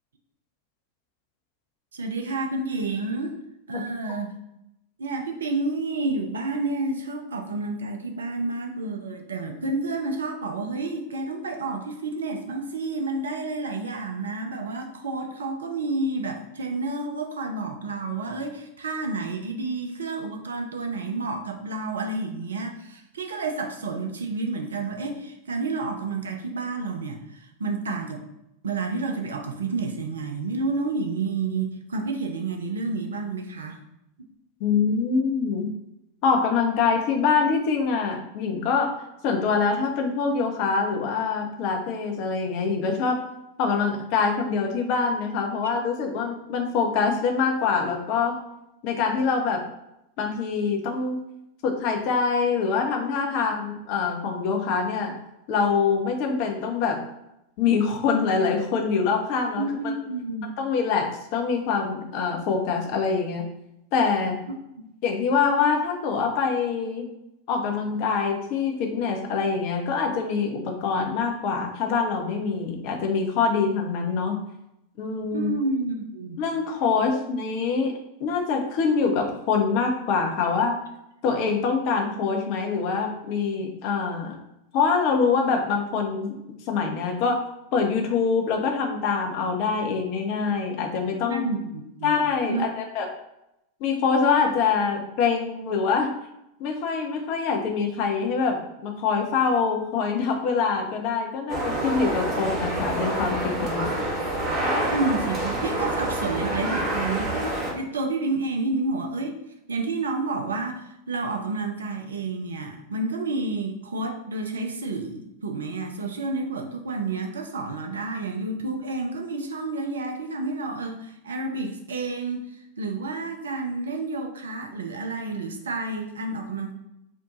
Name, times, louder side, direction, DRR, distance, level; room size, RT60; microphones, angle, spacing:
voice 1, 1.9-3.4 3.7-4.3 5.0-28.2 28.6-33.8 59.6-60.5 75.3-76.4 91.3-92.2 92.5-92.7 104.9-109.4 109.7-126.7, right 3 dB, 70° right, 3 dB, 0.4 m, -30 dB
voice 2, 34.6-35.7 36.2-38.9 39.2-43.2 43.6-48.4 48.8-49.7 50.2-51.2 51.6-55.2 55.5-57.0 57.6-59.9 60.6-63.4 63.9-64.4 65.0-67.1 67.5-74.4 75.0-75.5 76.4-80.8 81.2-84.4 84.7-86.4 86.7-87.4 87.7-91.5 92.0-93.1 93.8-96.1 96.6-104.0, left 5 dB, 45° left, 2 dB, 0.6 m, -24 dB
sound 1, 101.5-107.7, right 1 dB, 25° right, 1.1 m, -27 dB
2.6 x 2.2 x 3.8 m, 0.84 s
figure-of-eight pair, 90°, 0 cm